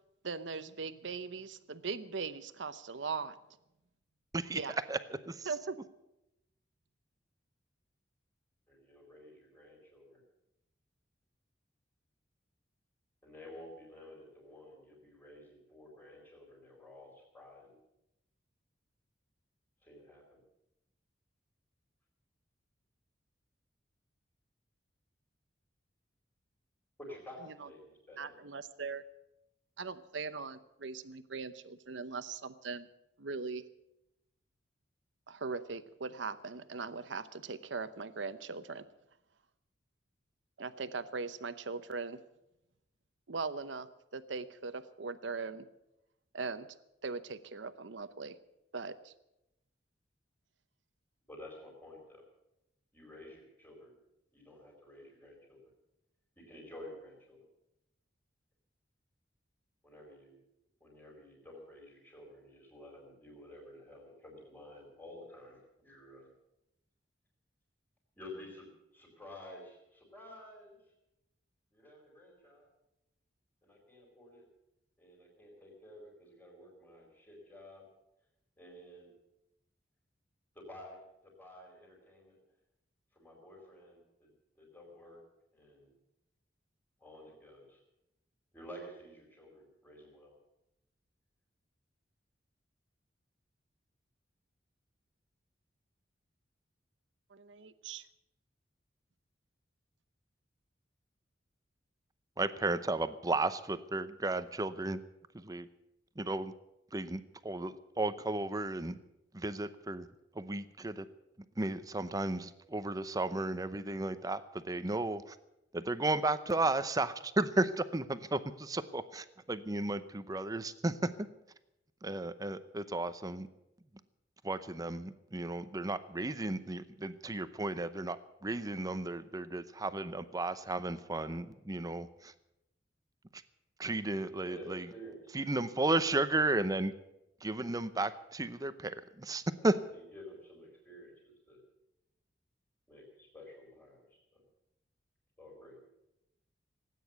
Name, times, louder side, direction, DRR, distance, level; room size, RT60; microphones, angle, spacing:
voice 1, 0.2-3.4 4.5-4.8 5.5-5.8 27.4-27.7 28.2-29.0 29.8-32.9 33.2-33.6 35.3-38.8 40.6-42.2 43.3-43.9 44.1-45.7 46.3-46.7 47.0-48.4 48.7-49.1 97.3-98.0, right 4 dB, 80° right, 13 dB, 0.8 m, -40 dB
voice 2, 8.7-10.2 13.2-17.8 19.8-20.4 27.0-28.4 51.3-52.2 52.9-54.0 54.3-55.7 56.4-57.4 59.8-60.4 60.8-66.3 68.1-70.8 71.7-72.7 73.6-74.4 75.0-77.9 78.6-79.1 80.5-82.4 83.1-84.3 84.6-85.2 85.5-85.9 87.0-87.8 88.5-90.3 134.4-135.3 139.6-139.7 140.1-141.6 142.9-144.0 144.3-144.4 145.4-145.8, left 1 dB, 10° left, -2 dB, 4.6 m, -52 dB
voice 3, 102.4-105.0 105.3-105.7 106.2-106.5 106.9-109.0 109.3-110.1 110.3-111.0 111.6-115.4 115.7-121.1 122.0-123.5 124.4-132.3 133.3-133.4 133.8-134.9 135.3-136.9 137.4-139.8, right 2 dB, 20° right, 13 dB, 0.7 m, -34 dB
17.5 x 9.3 x 8.0 m, 0.88 s
head